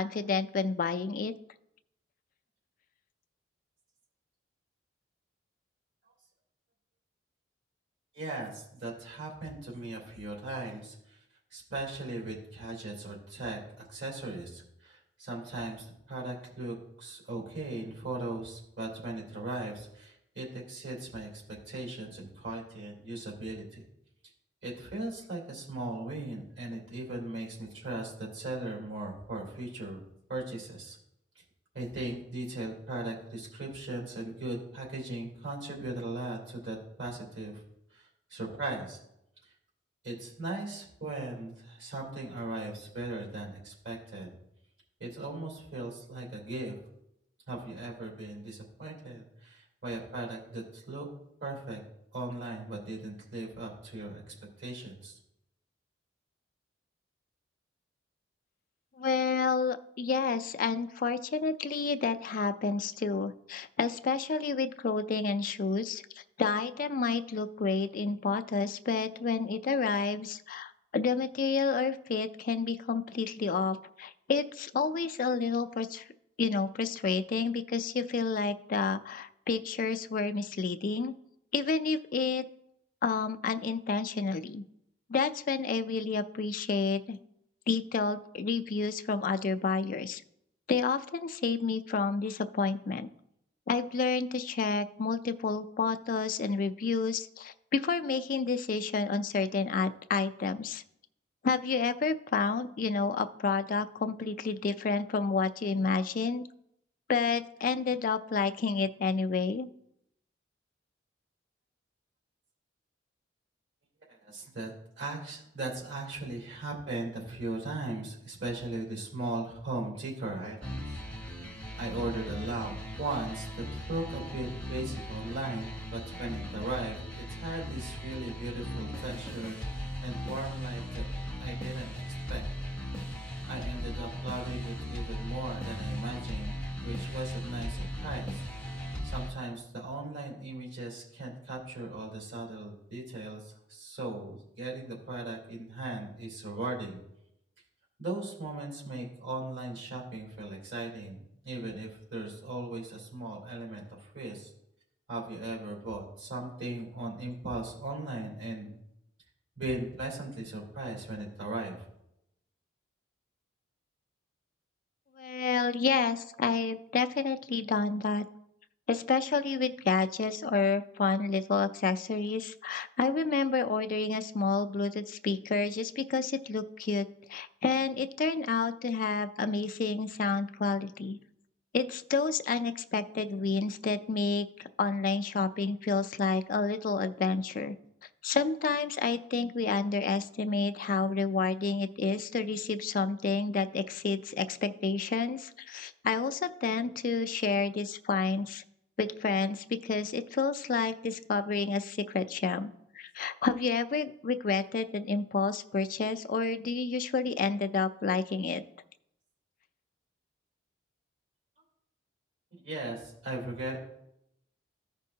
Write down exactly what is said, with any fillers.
Confident when buying it? Yes, that happened to me a few times, especially with gadgets or tech accessories. Sometimes the product looks okay in photos, but when it arrives, it exceeds my expectations in quality and usability. It feels like a small win, and it even makes me trust that seller more for future purchases. I think detailed product descriptions and good packaging contribute a lot to that positive surprise. It's nice when something arrives better than expected. It almost feels like a gift. Have you ever been disappointed by a product that looked perfect online but didn't live up to your expectations? Well, yes, unfortunately, that happens too, especially with clothing and shoes. The item might look great in photos, but when it arrives, the material or fit can be completely off. It's always a little, frus- you know, frustrating because you feel like the pictures were misleading, even if it um unintentionally. That's when I really appreciate detailed reviews from other buyers. They often save me from disappointment. I've learned to check multiple photos and reviews before making decision on certain ad- items. Have you ever found, you know, a product completely different from what you imagined, but ended up liking it anyway? Yes, that act- that's actually happened a few times, especially with the small home decor items. I ordered a lamp once that looked a bit basic online, but when it arrived, it had this really beautiful texture and warm light that I didn't expect. I ended up loving it even more than I imagined, which was a nice surprise. Sometimes the online images can't capture all the subtle details, so getting the product in hand is rewarding. Those moments make online shopping feel exciting, even if there's always a small element of risk. Have you ever bought something on impulse online and been pleasantly surprised when it arrived? Well, yes, I've definitely done that, especially with gadgets or fun little accessories. I remember ordering a small Bluetooth speaker just because it looked cute, and it turned out to have amazing sound quality. It's those unexpected wins that make online shopping feels like a little adventure. Sometimes I think we underestimate how rewarding it is to receive something that exceeds expectations. I also tend to share these finds with friends because it feels like discovering a secret gem. Have you ever regretted an impulse purchase or do you usually ended up liking it? Yes, I regret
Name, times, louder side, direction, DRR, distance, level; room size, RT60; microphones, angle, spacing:
voice 1, 0.0-1.3 59.0-76.0 76.4-81.1 81.5-82.4 83.0-84.6 85.1-87.2 87.7-90.2 90.7-93.1 93.7-100.8 101.4-106.4 107.1-109.7 165.2-168.2 168.9-181.2 181.7-184.5 184.8-187.8 188.2-198.6 199.0-202.7 202.9-208.6, left 4 dB, 45° left, 10 dB, 0.4 m, -30 dB
voice 2, 8.1-11.2 11.5-23.8 24.6-30.0 30.3-31.0 31.7-37.6 37.9-39.0 40.0-44.3 45.0-46.8 47.5-51.1 51.4-51.8 52.1-54.2 54.6-55.2 114.1-114.7 115.0-121.0 121.8-131.0 131.4-132.0 132.3-132.4 133.5-136.5 136.8-147.0 148.0-154.5 155.1-158.8 159.6-161.8 212.6-213.8, right 2 dB, 90° right, -3 dB, 3.0 m, -38 dB
heavy metal (looping), 120.6-139.3, equal, 5° left, 1.0 m, -38 dB
14.0 x 5.2 x 2.8 m, 0.78 s
head